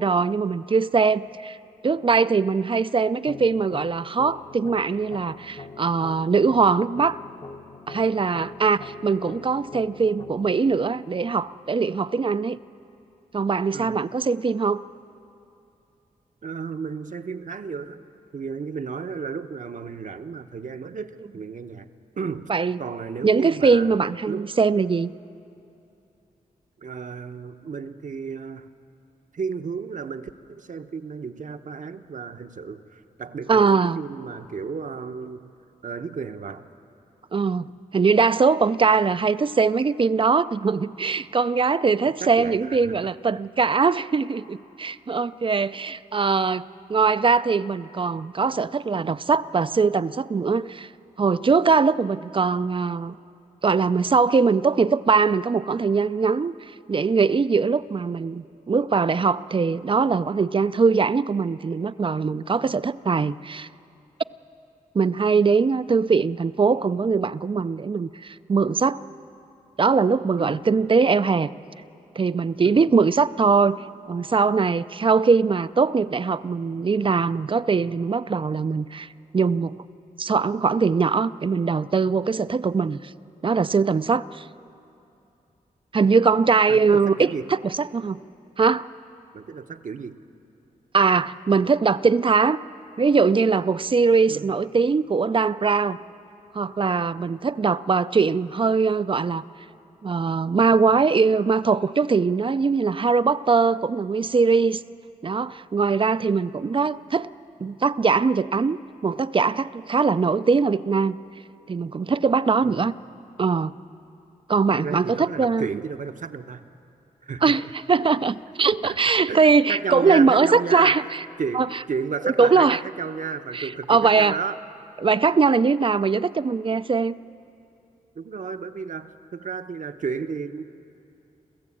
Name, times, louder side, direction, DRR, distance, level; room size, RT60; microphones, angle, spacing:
voice 1, 0.0-1.6 1.8-7.2 7.9-12.6 13.3-14.8 22.5-22.8 23.2-25.1 33.5-34.0 37.3-50.9 51.2-53.2 53.6-63.7 64.9-69.0 69.8-71.5 72.2-79.8 80.2-83.1 83.4-84.5 85.9-88.2 88.6-88.9 90.9-92.6 93.0-96.0 96.5-99.4 100.0-104.8 105.2-107.3 107.6-111.2 111.7-112.9 113.4-113.8 114.5-115.7 117.4-121.2 121.5-121.8 122.2-122.8 123.5-124.4 125.0-127.2, right 5 dB, 35° right, 15 dB, 0.4 m, -21 dB
sound 1, 3.3-12.2, left 3 dB, 35° left, 0.9 m, -43 dB
voice 2, 16.4-18.0 18.3-21.9 22.2-22.5 22.8-23.9 24.3-24.5 26.8-28.7 29.3-35.5 35.8-36.6 42.2-43.0 70.4-70.6 72.6-72.8 86.7-87.5 89.3-90.2 94.3-94.5 112.6-112.8 114.8-116.7 117.2-117.5 118.8-119.0 119.3-121.0 121.4-124.6 128.2-130.6, right 5 dB, 60° right, 9 dB, 0.9 m, -32 dB
27.0 x 14.5 x 8.6 m, 2.7 s
cardioid pair, 75°, 15 cm